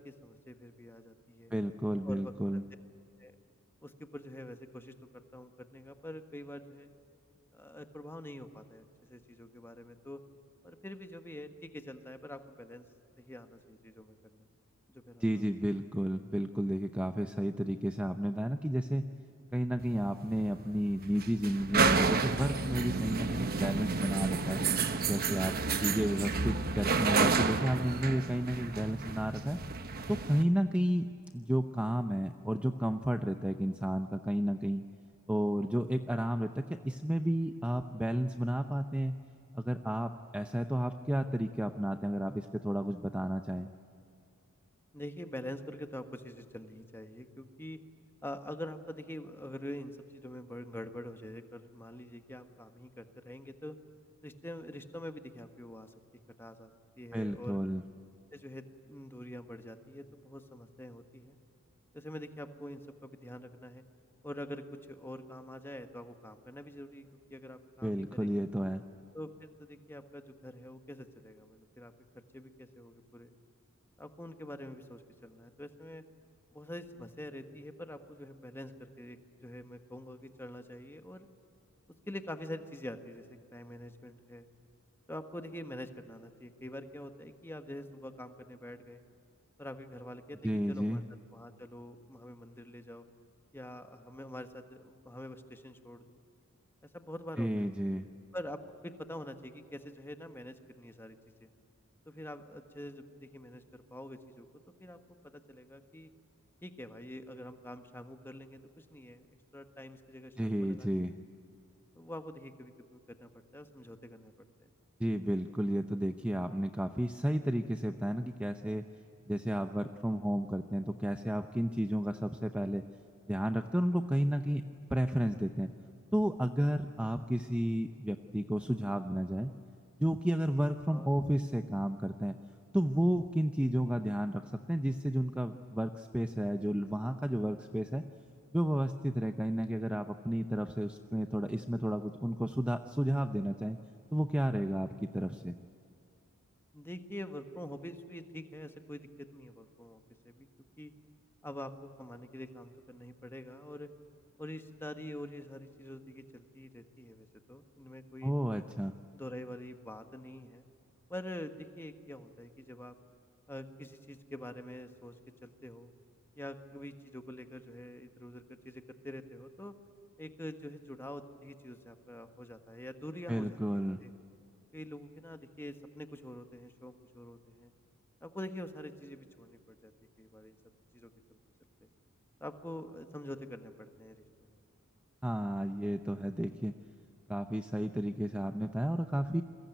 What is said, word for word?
की समस्या फिर भी आ जाती है बिल्कुल, और वक़्त बिल्कुल। रहते उसके ऊपर जो है वैसे कोशिश तो करता हूँ करने का, पर कई बार जो है अ, प्रभाव नहीं हो पाता है अच्छे से चीज़ों के बारे में तो, पर फिर भी जो भी है ठीक ही चलता है, पर आपको बैलेंस देखिए आना चाहिए चीज़ों में करना, जो मेरा जी, जी, मानना है। बिल्कुल, बिल्कुल। देखिए, काफ़ी सही तरीके से आपने बताया ना कि जैसे कहीं न कहीं आपने अपनी निजी ज़िंदगी में, जैसे वर्क में भी कहीं न कहीं एक बैलेंस बना रखा है। जैसे आप चीज़ें व्यवस्थित करते हैं, वैसे देखिए आपने इनमें भी कहीं न कहीं बैलेंस बना रखा है। तो कहीं न कहीं जो काम है और जो कम्फ़र्ट रहता है एक इंसान का कहीं न कहीं, और जो एक आराम रहता है, क्या इसमें भी आप बैलेंस बना पाते हैं? अगर आप ऐसा है, तो आप क्या तरीके अपनाते हैं? अगर आप इस पे थोड़ा कुछ बताना चाहें। देखिए, बैलेंस करके तो आपको चीज़ें चलनी ही चाहिए, क्योंकि अ, अगर आपका देखिए अगर इन सब चीज़ों में बड़ गड़बड़ हो जाए, अगर मान लीजिए कि आप काम ही करते रहेंगे तो रिश्ते रिश्तों में भी देखिए आपकी वो आ सकती है, खटास आ सकती है और बिल्कुल। इससे जो है उम, दूरियाँ बढ़ जाती है, तो बहुत समस्याएँ होती हैं। तो ऐसे में देखिए आपको इन सब का भी ध्यान रखना है, और अगर कुछ और काम आ जाए तो आपको काम करना भी ज़रूरी है, क्योंकि अगर आप काम नहीं बिल्कुल, करेंगे ये तो है। तो फिर तो देखिए आपका जो घर है वो कैसे चलेगा, मतलब फिर आपके खर्चे भी कैसे होंगे पूरे? आपको उनके बारे में भी सोच के चलना है। तो ऐसे में बहुत सारी समस्याएँ रहती है, पर आपको जो है बैलेंस करके एक जो है मैं कहूँगा कि चलना चाहिए, और उसके लिए काफ़ी सारी चीज़ें आती हैं, जैसे कि टाइम मैनेजमेंट है। तो आपको देखिए मैनेज करना आना चाहिए। कई बार क्या होता है कि आप जैसे सुबह काम करने बैठ गए और आपके घरवाले कहते हैं कि जी, चलो जी। हमारे साथ वहाँ चलो, हमें मंदिर ले जाओ, या हमें हमारे साथ हमें बस स्टेशन छोड़ दो। ऐसा बहुत बार होता जी, है। जी। पर आपको फिर पता होना चाहिए कि कैसे जो है ना मैनेज करनी है सारी चीज़ें। तो फिर आप अच्छे से जब देखिए मैनेज कर पाओगे चीज़ों को, तो फिर आपको पता चलेगा कि ठीक है भाई, ये अगर हम काम शाम को कर लेंगे तो कुछ नहीं है, एक्स्ट्रा टाइम इसकी जगह शाम को जी, लगा जी। देंगे। तो वो आपको देखिए कभी-कभी करना पड़ता है और समझौते करने पड़ते हैं। जी, बिल्कुल, ये तो देखिए आपने काफ़ी सही तरीके से बताया ना कि कैसे, जैसे आप वर्क फ्रॉम होम करते हैं, तो कैसे आप किन चीज़ों का सबसे पहले ध्यान रखते हैं और उनको कहीं न कहीं प्रेफ़रेंस देते हैं। तो अगर आप किसी व्यक्ति को सुझाव देना चाहें, जो कि अगर वर्क फ्रॉम ऑफ़िस से काम करते हैं, तो वो किन चीज़ों का ध्यान रख सकते हैं, जिससे जो उनका वर्क स्पेस है, जो वहाँ का जो वर्क स्पेस है, वो व्यवस्थित रहे? कहीं न कहीं अगर आप अपनी तरफ से उसमें थोड़ा इसमें थोड़ा कुछ उनको सुधा सुझाव देना चाहें, तो वो क्या रहेगा आपकी तरफ से? देखिए, वर्क फ्रॉम ऑफिस भी ठीक है, ऐसे कोई दिक्कत नहीं है वर्क फ्रॉम ऑफिस से भी, क्योंकि अब आपको कमाने के लिए काम तो करना ही पड़ेगा, और और रिश्तेदारी और ये सारी चीज़ें तो देखिए चलती ही रहती है वैसे तो, इनमें कोई ओह! अच्छा। दोहराई वाली बात नहीं है। पर देखिए क्या होता है कि जब आप अ, किसी चीज़ के बारे में सोच के चलते हो, या कभी चीज़ों को लेकर जो है इधर-उधर कर चीज़ें करते रहते हो, तो एक जो है जुड़ाव देखिए चीज़ों से आपका हो जाता है, या दूरियाँ हो जाती बिल्कुल। हैं। कई लोगों के ना देखिए सपने कुछ और होते हैं, शौक कुछ और होते हैं। आपको देखिए वो सारी चीज़ें भी छोड़नी पड़ जाती है कई बार इन सब चीज़ों के चलते-चलते। तो आपको अ, समझौते करने पड़ते हैं रिश्तों में। हाँ, ये तो है देखिए, काफ़ी सही तरीके से आपने बताया और काफ़ी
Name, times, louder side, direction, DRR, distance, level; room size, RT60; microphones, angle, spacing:
voice 1, 0.0-1.5 2.0-2.3 3.2-3.3 3.8-6.9 7.5-10.2 10.6-12.8 13.2-14.5 14.9-15.4 44.9-47.8 48.2-50.0 50.2-53.8 54.2-55.9 56.4-56.7 57.0-57.6 58.3-61.4 61.9-63.8 64.2-68.4 69.1-71.9 72.3-73.3 74.0-76.0 76.5-81.3 82.1-83.2 83.5-84.5 85.1-89.0 89.6-91.0 91.3-93.0 93.5-96.2 96.9-97.7 98.3-101.2 101.4-101.5 102.0-104.5 104.8-106.1 106.6-109.3 109.5-110.9 111.9-114.3 130.9-131.1 146.7-150.5 150.8-150.9 151.4-153.9 154.4-158.6 159.1-160.6 161.1-162.9 163.5-165.1 165.4-165.9 166.4-169.7 170.2-174.1 174.7-177.7 178.2-179.9 180.2-180.6 180.9-181.4 182.4-184.2, left 1 dB, 10° left, 7 dB, 1.4 m, -46 dB
voice 2, 1.5-2.6 15.2-19.1 19.5-24.6 25.1-29.6 30.1-31.1 31.3-34.8 35.3-39.2 39.5-43.7 57.1-57.8 67.8-68.8 90.4-91.0 97.4-98.1 110.4-111.1 115.0-118.9 119.3-122.8 123.3-124.6 124.9-125.7 126.1-129.5 130.0-132.4 132.7-138.0 138.5-143.8 144.1-145.5 158.2-158.9 173.3-174.0 185.2-186.7 187.3-189.4, equal, 5° right, 7 dB, 0.7 m, -32 dB
Goods Lift Door, 19.8-30.4, right 4 dB, 45° right, 1.1 m, -31 dB
28.5 x 22.5 x 9.3 m, 2.6 s
head